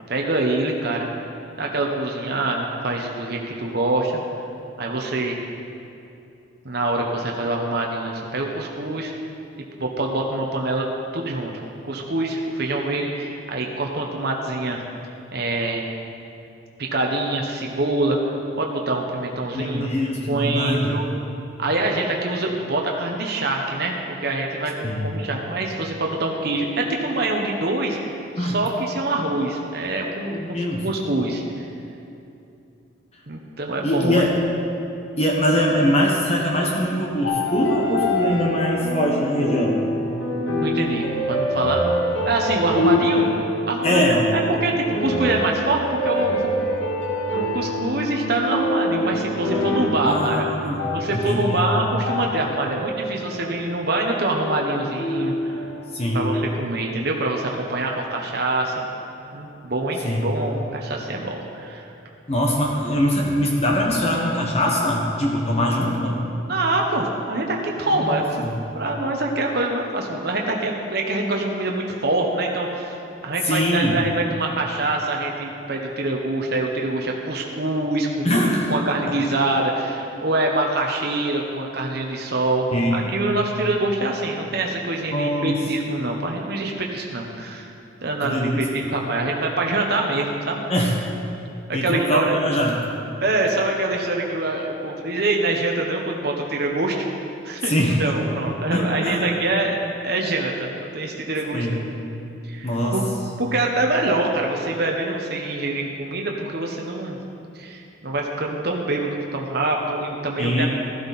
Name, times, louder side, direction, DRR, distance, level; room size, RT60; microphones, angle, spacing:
voice 1, 0.1-1.1 1.6-4.2 4.8-5.4 6.6-9.1 9.8-10.9 11.1-11.5 11.8-14.8 15.3-15.9 16.8-19.9 20.3-21.0 21.6-23.9 24.2-31.7 33.3-34.3 40.6-41.8 42.2-43.3 43.7-46.6 47.3-50.5 50.9-55.6 56.1-58.8 59.3-61.9 66.5-68.5 68.7-72.9 73.2-78.4 78.7-87.7 88.0-90.6 91.7-92.4 93.2-97.1 97.4-101.8 102.4-103.0 103.4-107.2 107.5-110.7, right 2 dB, 55° right, 0 dB, 1.1 m, -25 dB
voice 2, 19.5-20.9 24.8-25.1 28.4-28.6 30.3-30.9 33.8-34.3 35.2-39.8 42.7-43.0 43.8-44.2 50.0-50.8 51.1-51.6 55.9-56.2 60.0-60.2 62.3-66.2 68.0-68.6 73.4-74.0 78.2-78.7 82.7-83.0 85.1-85.5 88.2-88.6 90.7-91.0 91.7-92.9 97.6-98.0 98.7-99.2 101.5-101.8 102.6-103.0 110.4-110.7, left 1 dB, 35° left, -1 dB, 1.2 m, -22 dB
sound 1, 37.2-56.4, left 1 dB, 70° left, 2.3 m, -26 dB
14.0 x 12.0 x 4.2 m, 2.7 s
head